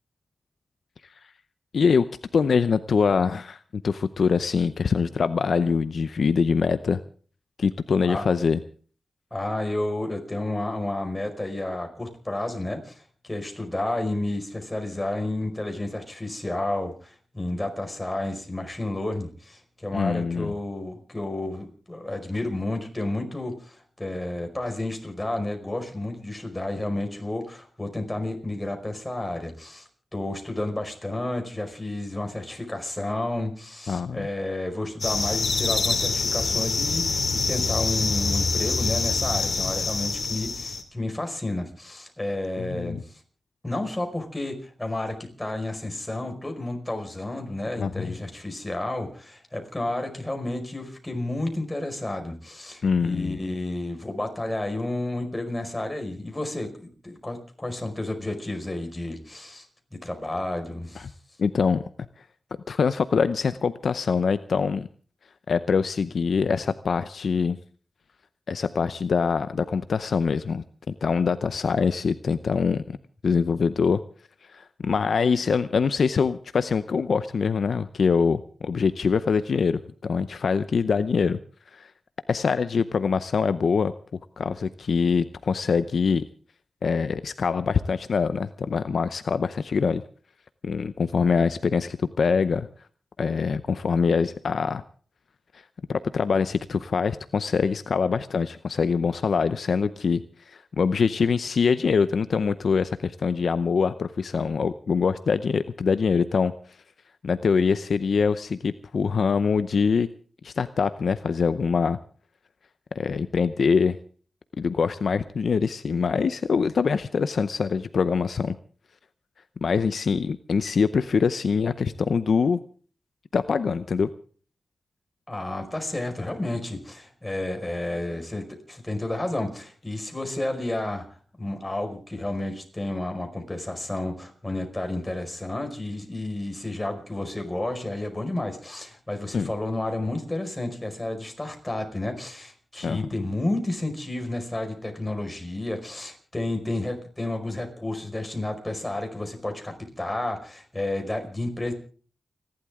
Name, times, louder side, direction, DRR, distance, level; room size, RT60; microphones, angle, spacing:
voice 1, 1.7-2.1 2.3-7.0 7.6-8.6 19.9-20.5 33.9-34.3 42.6-43.0 47.8-48.1 52.8-53.4 61.4-61.8 62.7-64.9 65.5-67.6 68.5-70.6 71.0-72.8 73.2-74.0 74.5-81.4 81.7-81.9 82.3-83.9 84.4-86.2 86.8-90.0 90.6-92.7 93.2-94.8 95.9-106.5 107.2-110.1 110.4-112.0 112.9-114.0 114.6-118.6 119.6-122.6 123.3-124.1 139.3-139.5 142.8-143.1, left 5 dB, 70° left, 12 dB, 0.7 m, -24 dB
voice 2, 9.3-37.2 37.5-43.2 43.6-59.7 60.0-61.1 125.3-131.0 131.4-151.7, left 1 dB, 15° left, 4 dB, 5.1 m, -31 dB
sound 1, 35.0-40.8, left 4 dB, 55° left, 2.7 m, -25 dB
30.0 x 11.5 x 3.7 m, 0.43 s
wide cardioid pair, 80°, 0 cm